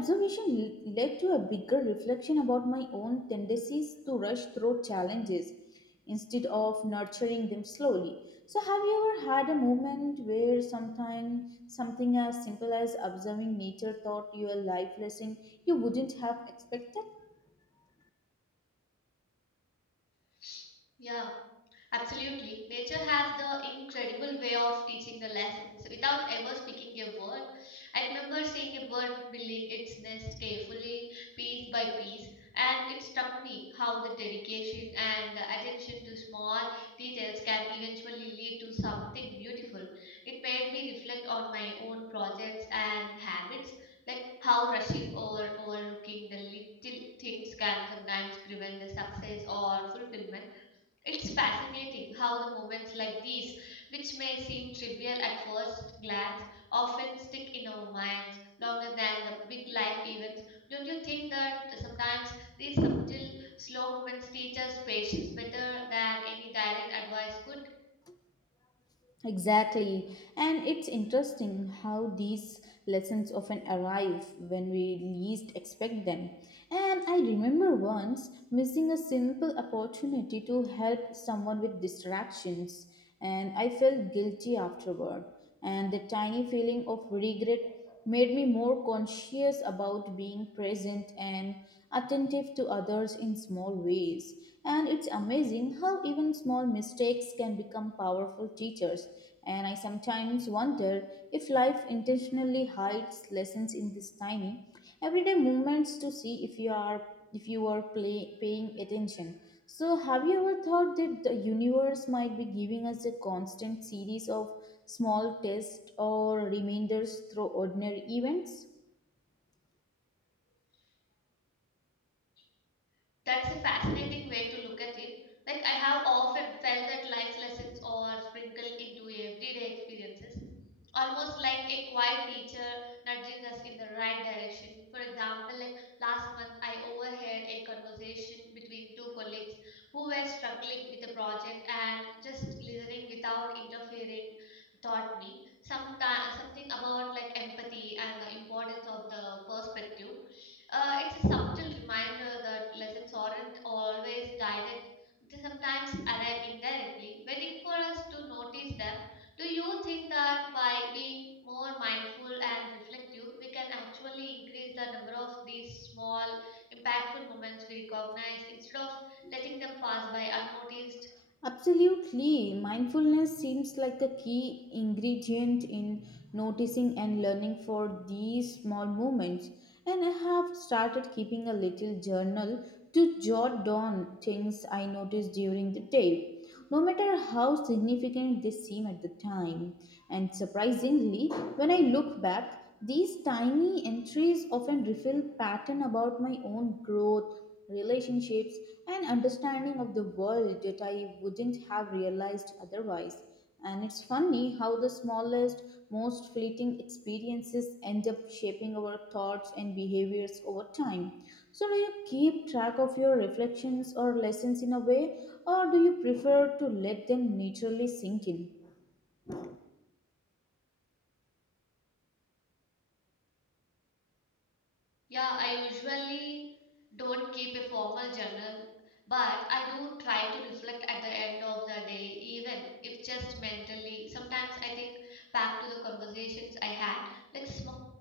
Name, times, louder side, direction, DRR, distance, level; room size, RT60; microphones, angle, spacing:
voice 1, 0.0-8.2 8.5-11.4 11.7-17.1 69.2-85.2 85.6-109.4 109.7-114.5 114.9-118.6 171.4-192.6 192.8-197.4 197.7-198.6 198.9-203.1 203.6-205.6 205.9-218.5 219.3-219.6, left 1 dB, 20° left, 9 dB, 1.0 m, -31 dB
voice 2, 21.7-50.6 51.0-58.3 58.6-67.6 123.3-125.1 125.5-130.4 130.9-145.4 145.6-149.7 150.0-154.7 155.3-170.9 225.1-226.4 226.9-228.6 229.1-237.7, left 3 dB, 45° left, 1 dB, 7.8 m, -36 dB
29.0 x 25.5 x 5.3 m, 0.83 s
head